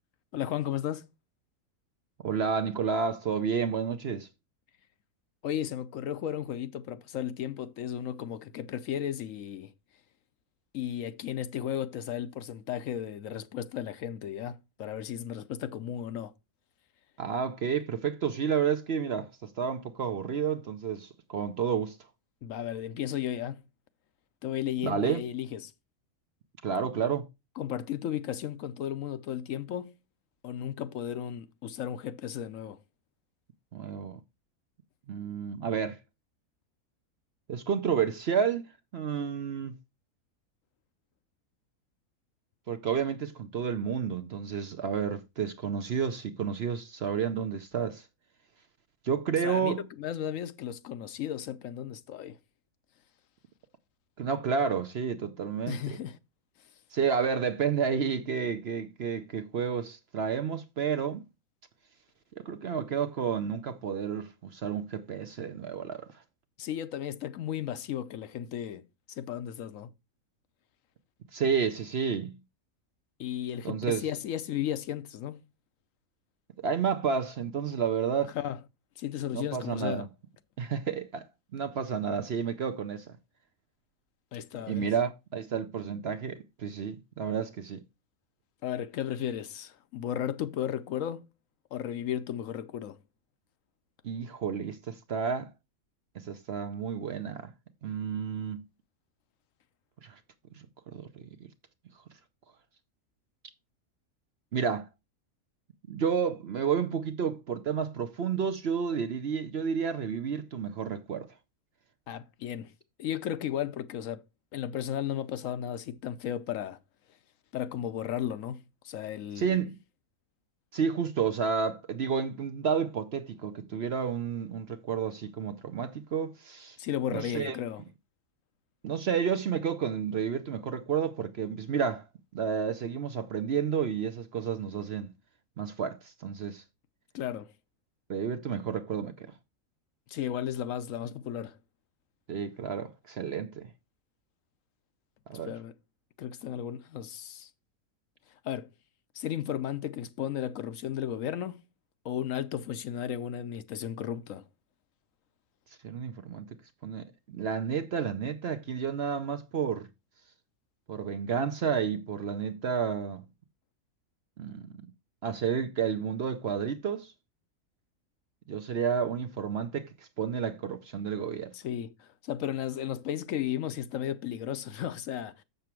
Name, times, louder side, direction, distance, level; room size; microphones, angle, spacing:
voice 1, 0.3-1.1 5.4-9.7 10.7-16.3 22.4-23.6 24.4-25.7 27.6-29.9 30.4-32.8 49.4-52.4 55.7-56.2 66.6-68.8 69.1-69.9 73.2-75.4 78.3-78.6 79.0-80.1 84.3-84.9 88.6-91.2 91.7-93.0 112.1-112.7 113.0-114.2 114.5-116.8 117.5-119.6 126.8-127.8 137.1-137.5 140.1-141.6 145.5-145.7 146.2-147.5 148.4-148.7 149.1-151.6 152.0-154.4 171.5-175.4, left 10 dB, 70° left, 0.9 m, -34 dB
voice 2, 2.2-4.3 17.2-22.0 24.8-25.2 26.6-27.3 33.7-34.2 35.1-36.0 37.5-38.7 38.9-39.7 42.7-48.1 49.0-49.9 54.2-56.0 56.9-61.2 62.4-66.1 71.3-72.4 73.6-74.0 76.6-78.3 79.3-80.1 80.6-81.3 81.5-83.1 84.7-87.8 94.0-95.5 96.1-97.5 97.8-98.6 100.0-100.2 100.9-101.2 104.5-104.9 105.9-111.3 119.4-119.8 120.7-126.8 127.1-127.6 128.8-132.1 132.3-135.1 135.6-136.6 138.1-139.3 142.3-143.7 145.3-145.5 155.8-156.5 156.8-159.9 160.9-163.2 164.4-164.7 165.2-167.1 168.5-171.5, right 7 dB, 55° right, 0.8 m, -31 dB
7.0 x 6.8 x 4.5 m
omnidirectional pair, 1.5 m